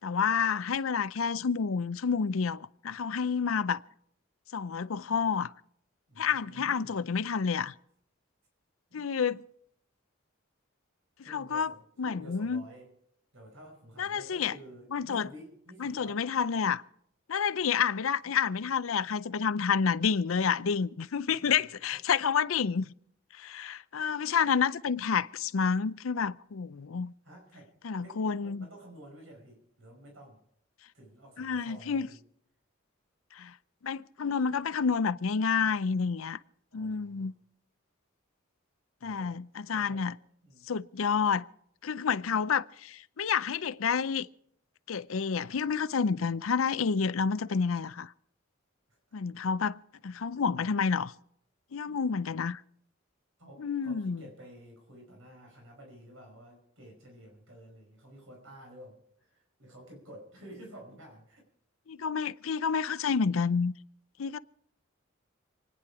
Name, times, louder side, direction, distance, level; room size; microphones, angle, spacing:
voice 1, 0.0-3.8 4.5-5.5 6.2-7.7 8.9-9.4 11.3-11.7 12.0-12.6 14.0-14.5 14.9-15.3 15.8-16.8 17.3-22.9 23.3-27.1 27.8-28.7 31.4-32.1 33.4-33.5 33.8-36.4 36.7-37.3 39.0-40.1 40.7-41.5 41.8-44.3 44.9-48.1 49.1-51.1 51.7-52.6 53.6-54.2 61.9-63.7 64.2-64.4, left 6 dB, 80° left, 0.5 m, -29 dB
voice 2, 6.1-7.0 8.9-9.1 11.2-12.9 13.3-16.2 21.3-22.0 27.2-30.4 30.9-32.2 36.7-37.3 39.0-39.3 39.7-40.0 40.4-40.7 48.9-49.0 53.4-61.4, equal, 75° right, 5.1 m, -51 dB
27.5 x 10.0 x 4.9 m
head